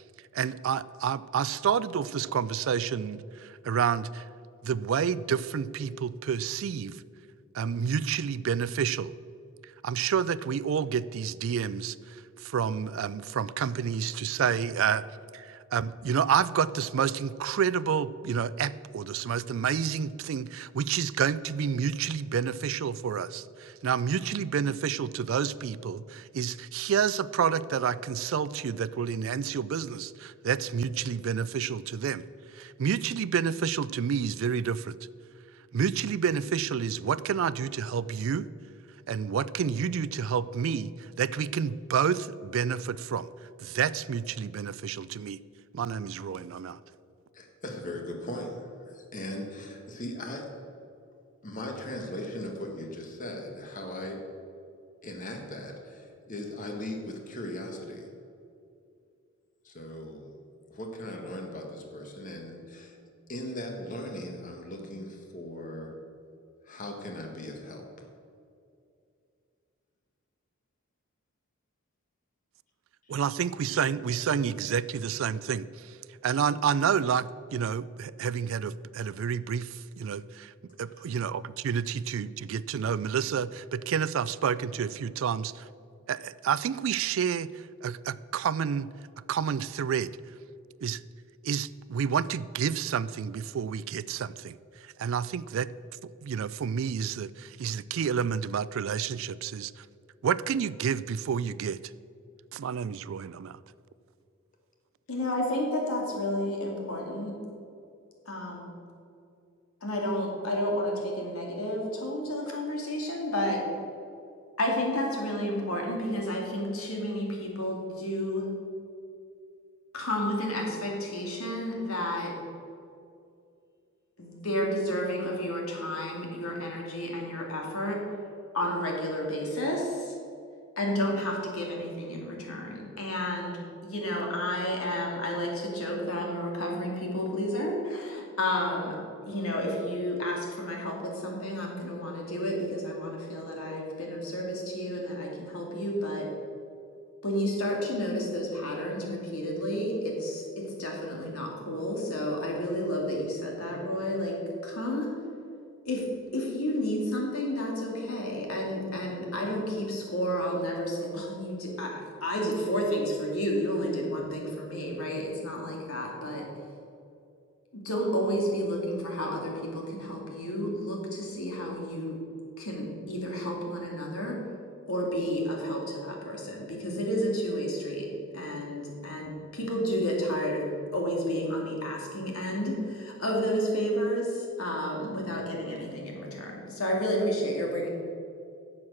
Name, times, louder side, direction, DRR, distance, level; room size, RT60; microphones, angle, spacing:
voice 1, 0.3-3.2 3.6-4.2 4.6-6.9 7.5-9.1 9.8-11.9 12.4-15.1 15.3-15.5 15.7-32.2 32.6-34.9 35.7-38.5 39.1-40.9 41.2-43.3 43.6-45.4 45.7-46.8 73.1-75.6 76.2-79.7 80.0-80.5 80.8-85.5 86.1-87.5 87.8-88.9 89.3-90.1 90.8-91.0 91.4-94.5 95.0-95.7 96.2-99.7 100.2-101.8 102.5-103.5, right 7 dB, 65° right, 18 dB, 0.3 m, -29 dB
voice 2, 47.3-50.5 51.4-54.2 55.0-58.1 59.6-60.3 60.7-63.0 63.3-65.9 66.6-67.8, left 1 dB, 40° left, 2 dB, 1.4 m, -38 dB
voice 3, 105.1-107.3 108.3-108.7 109.8-113.6 114.6-118.5 119.9-122.3 124.2-128.0 128.5-130.1 130.8-133.6 133.8-139.0 139.3-146.3 147.2-154.4 154.6-155.1 155.9-156.0 156.3-161.9 162.2-166.4 167.8-172.2 172.6-174.4 174.9-178.1 178.3-187.9, equal, 90° left, 0 dB, 2.4 m, -31 dB
11.0 x 7.3 x 6.3 m, 2.5 s
head